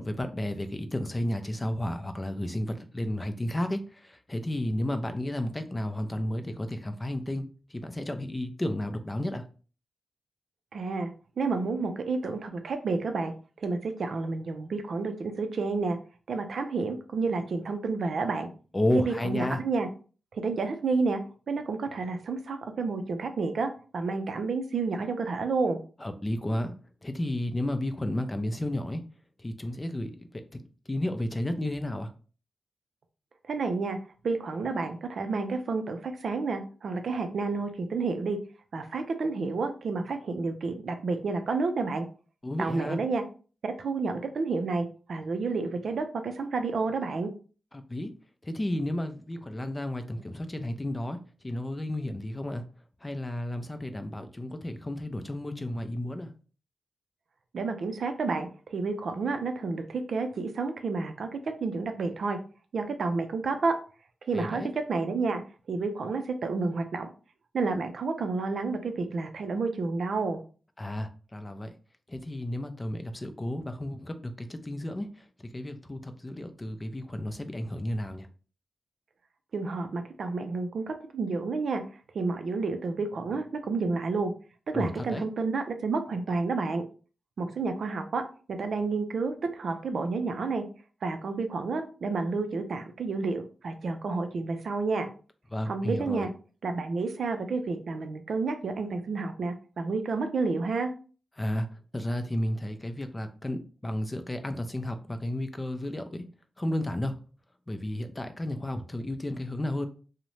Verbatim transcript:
với bạn bè về cái ý tưởng xây nhà trên sao Hỏa hoặc là gửi sinh vật lên hành tinh khác ấy. Thế thì nếu mà bạn nghĩ ra một cách nào hoàn toàn mới để có thể khám phá hành tinh thì bạn sẽ chọn cái ý tưởng nào độc đáo nhất ạ? À, nếu mà muốn một cái ý tưởng thật là khác biệt các bạn, thì mình sẽ chọn là mình dùng vi khuẩn được chỉnh sửa gen nè, để mà thám hiểm cũng như là truyền thông tin về á bạn. Cái Ồ, vi hay khuẩn đỏ đó nha! nha, thì nó dễ thích nghi nè, với nó cũng có thể là sống sót ở cái môi trường khắc nghiệt á, và mang cảm biến siêu nhỏ trong cơ thể luôn. Hợp lý quá. Thế thì nếu mà vi khuẩn mang cảm biến siêu nhỏ ấy, thì chúng sẽ gửi vệ t tín hiệu về Trái Đất như thế nào ạ? Thế này nha, vi khuẩn đó bạn có thể mang cái phân tử phát sáng nè, hoặc là cái hạt nano truyền tín hiệu đi, và phát cái tín hiệu á, khi mà phát hiện điều kiện đặc biệt như là có nước nè bạn. Thú vị Tàu mẹ đó ha, nha, sẽ thu nhận cái tín hiệu này và gửi dữ liệu về trái đất qua cái sóng radio đó bạn. hợp lý. Thế thì nếu mà vi khuẩn lan ra ngoài tầm kiểm soát trên hành tinh đó ấy, thì nó có gây nguy hiểm gì không ạ? Hay là làm sao để đảm bảo chúng có thể không thay đổi trong môi trường ngoài ý muốn ạ? Để mà kiểm soát đó bạn, thì vi khuẩn á, nó thường được thiết kế chỉ sống khi mà có cái chất dinh dưỡng đặc biệt thôi, do cái tàu mẹ cung cấp á. Khi mà Hay hết cái đấy, chất này đó nha, thì vi khuẩn nó sẽ tự ngừng hoạt động. Nên là bạn không có cần lo lắng về cái việc là thay đổi môi trường đâu. à, ra là vậy. Thế thì nếu mà tàu mẹ gặp sự cố và không cung cấp được cái chất dinh dưỡng ấy, thì cái việc thu thập dữ liệu từ cái vi khuẩn nó sẽ bị ảnh hưởng như nào nhỉ? Trường hợp mà cái tàu mẹ ngừng cung cấp chất dinh dưỡng đó nha, thì mọi dữ liệu từ vi khuẩn á, nó cũng dừng lại luôn. Tức Ồ, là cái thật kênh đấy. thông tin á, nó sẽ mất hoàn toàn đó bạn. Một số nhà khoa học á, người ta đang nghiên cứu tích hợp cái bộ nhớ nhỏ này và con vi khuẩn á, để mà lưu trữ tạm cái dữ liệu và chờ cơ hội truyền về sau nha. Vâng, Không mình biết đó hiểu rồi. nha, là bạn nghĩ sao về cái việc là mình cân nhắc giữa an toàn sinh học nè và nguy cơ mất dữ liệu ha? À, thật ra thì mình thấy cái việc là cân bằng giữa cái an toàn sinh học và cái nguy cơ dữ liệu ấy không đơn giản đâu. Bởi vì hiện tại các nhà khoa học thường ưu tiên cái hướng nào hơn?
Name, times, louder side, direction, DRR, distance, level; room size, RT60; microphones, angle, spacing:
voice 1, 0.0-7.5 7.7-9.4 18.7-19.6 26.0-26.7 27.0-29.0 29.4-30.1 30.9-32.1 42.4-43.0 47.9-48.1 48.4-51.2 51.4-52.6 53.0-56.3 64.3-64.7 70.8-71.7 72.1-75.1 75.4-78.3 84.7-85.2 95.5-96.3 101.4-101.7 101.9-106.3 106.6-107.1 107.7-109.9, left 1 dB, 25° left, 8 dB, 0.4 m, -32 dB
voice 2, 10.7-11.1 11.4-13.3 13.6-16.0 16.3-18.5 18.9-19.9 20.3-21.2 21.5-25.8 33.5-34.0 34.2-38.4 38.7-42.1 42.6-43.2 43.6-47.3 57.5-62.4 62.7-63.7 64.3-65.4 65.7-67.1 67.5-70.4 79.5-81.8 82.1-84.3 84.7-86.8 87.4-88.2 88.6-90.6 91.0-95.1 95.7-96.3 96.6-100.9, right 4 dB, 70° right, 7 dB, 0.4 m, -30 dB
2.6 x 2.0 x 3.0 m, 0.38 s
cardioid pair, 55°, 0 cm